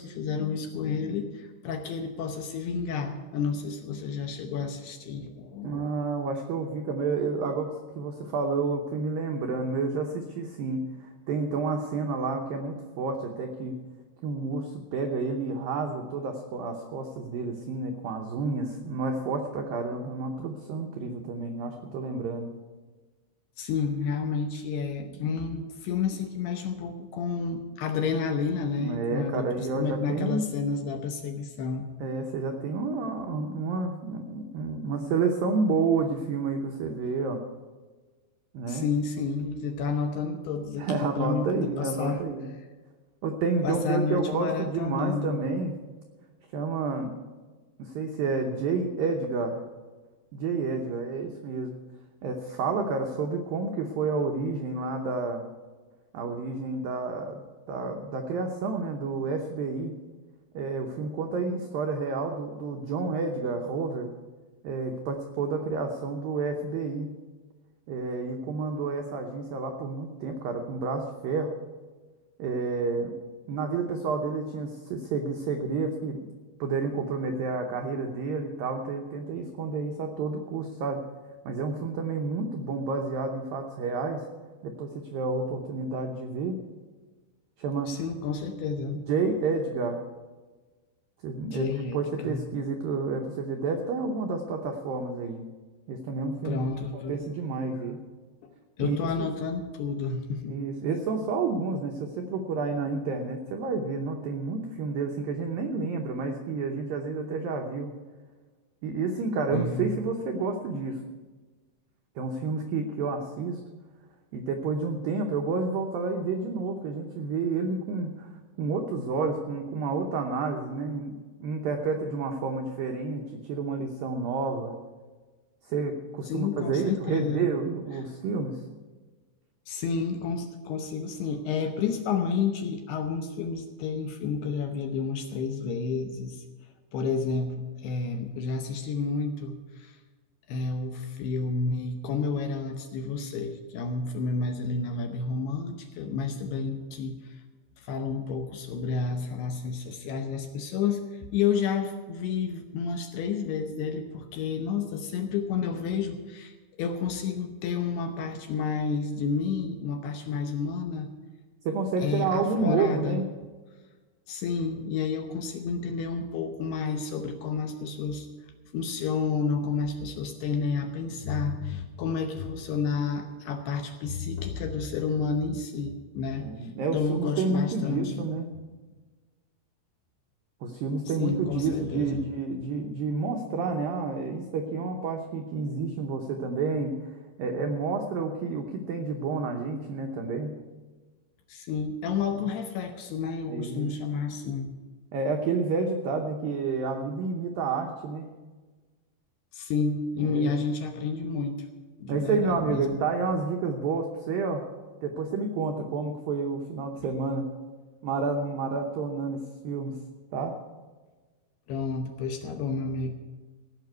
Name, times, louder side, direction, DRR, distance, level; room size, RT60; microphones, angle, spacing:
voice 1, 0.0-5.9 23.6-31.9 38.7-42.2 43.6-45.4 87.9-89.0 91.4-92.4 96.4-97.2 98.8-100.6 109.5-109.9 126.3-127.5 129.7-136.4 136.9-140.0 140.5-147.4 147.8-161.1 162.0-163.2 164.3-168.3 168.7-178.3 181.2-182.2 191.5-194.7 199.5-201.7 202.0-203.0 211.7-213.2, left 5 dB, 75° left, 5 dB, 2.5 m, -30 dB
voice 2, 5.6-7.7 8.0-13.8 14.2-22.5 25.2-25.6 28.8-30.5 32.0-37.4 38.5-38.9 40.8-42.5 43.2-45.7 46.5-47.1 47.8-49.6 50.3-51.8 52.2-55.4 56.1-59.9 60.5-64.1 64.6-67.1 67.9-71.5 72.4-73.1 73.5-76.3 76.6-81.0 81.4-84.3 84.6-86.6 87.6-88.0 89.1-90.0 91.2-95.4 95.9-96.7 97.1-98.0 98.8-99.3 100.5-107.9 108.8-111.0 112.2-113.6 114.3-118.3 118.6-121.2 121.4-124.8 125.7-128.6 161.7-163.3 176.2-178.5 180.6-187.1 187.4-190.5 193.5-193.9 195.1-198.3 200.2-200.5 202.1-204.6 205.0-207.5 208.0-210.0 210.3-210.6, right 4 dB, 85° right, 3 dB, 2.0 m, -30 dB
16.5 x 5.9 x 9.3 m, 1.3 s
omnidirectional pair, 5.4 m